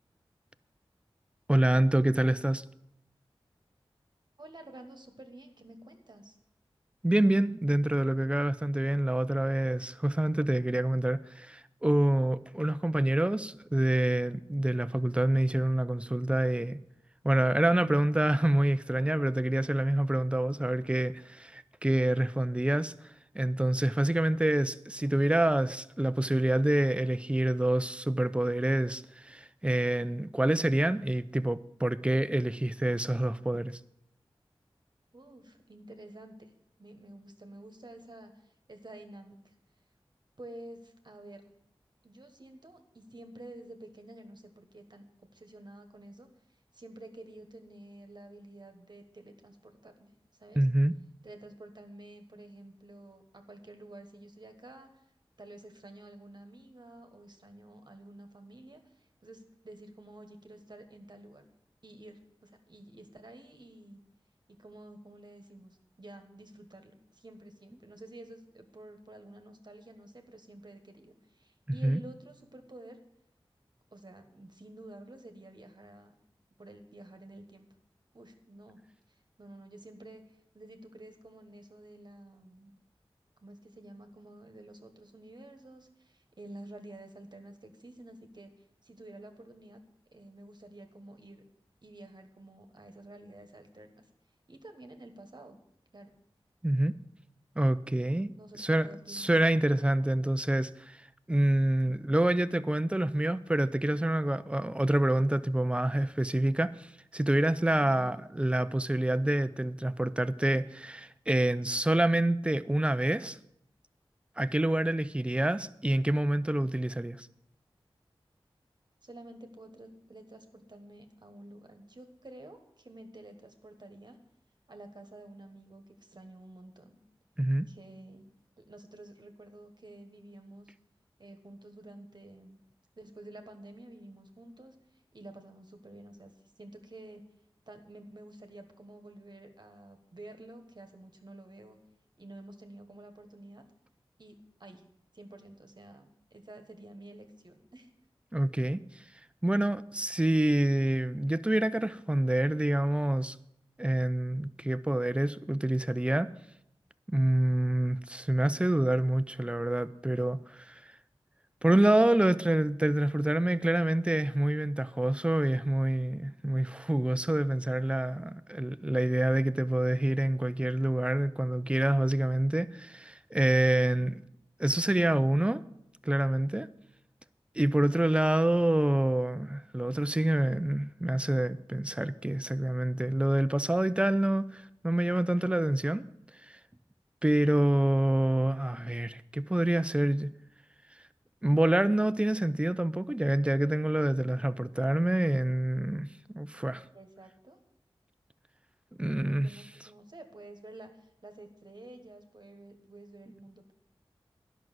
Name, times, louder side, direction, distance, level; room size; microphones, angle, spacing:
voice 1, 1.5-2.6 7.0-16.8 17.2-22.9 23.3-33.8 50.6-50.9 71.8-72.0 96.6-97.0 97.6-101.0 101.3-106.9 107.1-113.4 114.4-117.3 127.4-127.7 148.3-148.8 149.4-153.4 153.8-156.3 157.1-160.9 161.6-174.2 174.6-175.6 176.0-176.7 177.6-186.1 186.5-186.6 187.2-190.3 191.4-196.8 199.0-199.5, right 1 dB, 10° right, 0.5 m, -27 dB
voice 2, 4.4-6.4 35.1-36.5 36.8-39.5 40.4-41.4 42.0-45.0 45.3-46.3 46.7-50.1 50.4-50.7 51.2-55.0 55.4-61.4 61.8-64.0 64.6-73.0 73.9-76.2 76.6-77.7 78.1-78.8 79.1-82.7 83.4-89.8 90.1-91.4 91.8-94.1 94.5-95.6 95.9-96.1 98.4-99.3 107.8-108.2 119.0-124.2 124.7-127.0 127.7-128.2 128.6-130.7 131.2-132.6 133.0-137.2 137.7-141.8 142.2-143.6 144.2-147.9 174.0-174.2 196.9-197.6 199.3-203.7, right 1 dB, 50° right, 1.4 m, -50 dB
11.0 x 6.1 x 7.6 m
wide cardioid pair, 50°, 10 cm